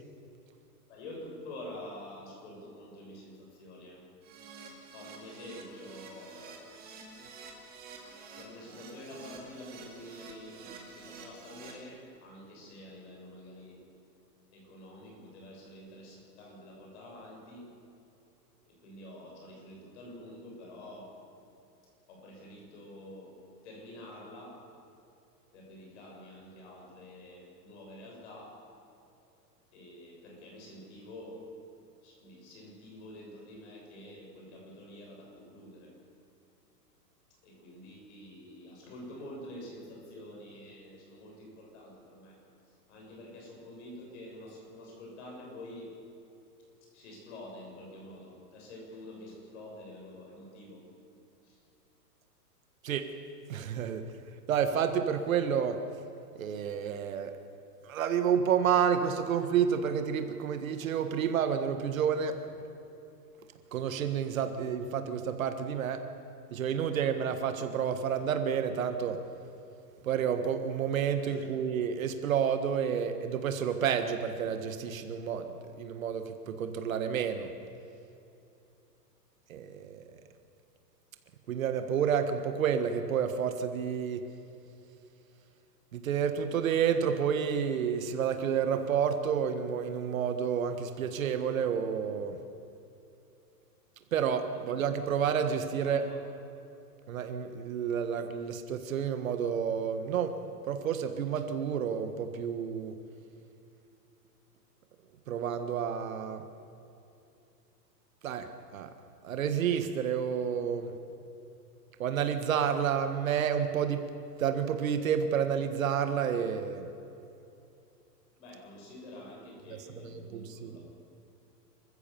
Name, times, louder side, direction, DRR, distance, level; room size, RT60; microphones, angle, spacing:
voice 1, 0.9-4.1 4.6-6.7 8.3-13.8 14.5-17.8 18.7-21.2 22.1-23.4 23.6-24.7 25.5-28.6 29.7-31.5 32.0-35.9 37.4-42.4 42.7-46.0 46.9-50.9 51.4-51.6 71.2-71.5 94.5-94.6 95.8-96.2 118.4-121.0, left 1 dB, 45° left, 0 dB, 7.0 m, -48 dB
Keyboard (musical), 4.2-11.7, right 5 dB, 20° right, 2.4 m, -49 dB
voice 2, 53.5-54.1 54.5-55.8 56.3-57.3 57.8-62.4 63.7-66.0 66.5-69.2 70.0-77.5 79.5-80.0 81.5-84.2 85.9-92.4 94.1-96.1 97.1-103.0 105.3-106.4 108.2-108.9 109.2-110.9 112.0-114.0 114.4-116.9 120.0-120.7, right 7 dB, 55° right, 8 dB, 1.6 m, -30 dB
27.0 x 15.0 x 7.1 m, 2.7 s
hypercardioid pair, 165°, 50 cm